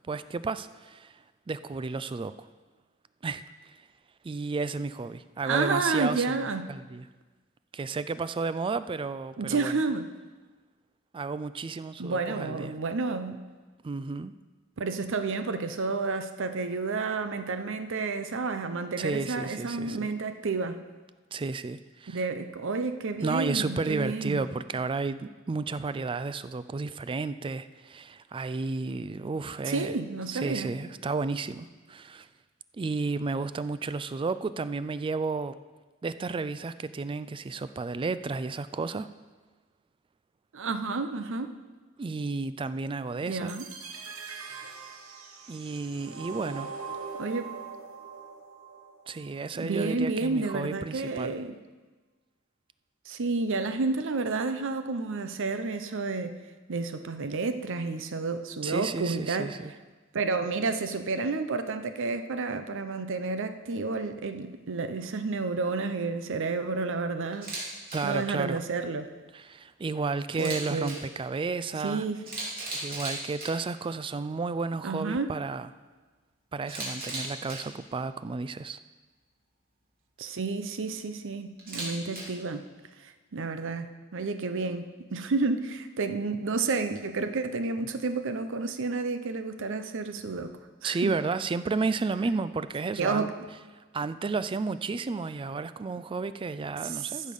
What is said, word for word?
Pues, ¿qué pasa? Descubrí los sudoku. Y ese es mi hobby. Hago ah, demasiado sudoku al día. Que sé que pasó de moda, pero, pero bueno. Hago muchísimos sudoku bueno, al día. Bueno, uh-huh. Pero eso está bien porque eso hasta te ayuda mentalmente, ¿sabes? A mantener sí, esa, sí, esa sí, sí, mente sí. activa. Sí, sí. De, oye, qué bien. No, y es súper divertido porque ahora hay muchas variedades de sudoku diferentes. Hay, uff, eh, sí, no sé. Sí, sí, está buenísimo. Y me gustan mucho los sudoku. También me llevo de estas revistas que tienen que si sopa de letras y esas cosas. Ajá, ajá. Y también hago de esas. Y, y bueno. Oye. Sí, ese bien, yo diría bien, que es mi hobby principal. Que... Sí, ya la gente la verdad ha dejado como de hacer eso de, de sopas de letras y sudoku sí, sí, sí, y tal. Sí, sí. Pero mira, si supieran lo importante que es para, para mantener activo el, el, la, esas neuronas y el cerebro, la verdad, claro, no claro. de hacerlo. Igual que porque... los rompecabezas, sí. igual que todas esas cosas son muy buenos Ajá. hobbies para, para eso, mantener la cabeza ocupada, como dices. Sí, sí, sí, sí, la mente activa, la verdad. Oye, qué bien. Te, no sé, yo creo que tenía mucho tiempo que no conocía a nadie que le gustara hacer sudoku. Sí, ¿verdad? Siempre me dicen lo mismo, porque es eso. Yo... Antes lo hacía muchísimo y ahora es como un hobby que ya, no sé...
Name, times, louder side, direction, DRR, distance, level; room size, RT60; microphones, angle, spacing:
voice 1, 0.1-1.2 1.5-2.3 3.2-3.7 4.2-6.4 6.7-7.0 7.7-9.8 11.1-12.7 13.8-14.3 19.0-20.1 21.3-22.2 23.2-30.0 30.3-32.3 32.8-35.6 36.0-39.1 42.0-43.6 45.5-46.7 49.1-51.3 58.6-59.7 67.9-68.6 69.3-72.0 72.7-75.7 76.5-78.8 90.8-93.3 93.7-97.3, right 4 dB, 25° right, 14 dB, 0.3 m, -32 dB
voice 2, 5.4-6.7 9.4-10.1 12.0-13.4 14.8-20.8 22.1-24.4 29.7-30.7 40.5-41.5 43.2-43.6 47.2-47.5 49.5-51.5 53.1-56.3 56.7-59.5 60.1-67.5 68.0-69.1 70.4-71.0 71.8-72.2 74.8-75.3 80.2-82.7 83.0-83.9 84.1-90.5 90.8-91.1 93.0-93.3 96.8-97.3, right 3 dB, 65° right, 9 dB, 0.7 m, -30 dB
sound 1, 43.5-49.5, right 5 dB, 80° right, 1.1 m, -42 dB
Camera, 67.3-67.6 67.9-68.0 70.3-70.9 71.9-72.0 72.2-73.5 76.7-77.6 81.6-82.2, right 2 dB, 45° right, 2.9 m, -36 dB
14.5 x 6.6 x 5.3 m, 1.3 s
head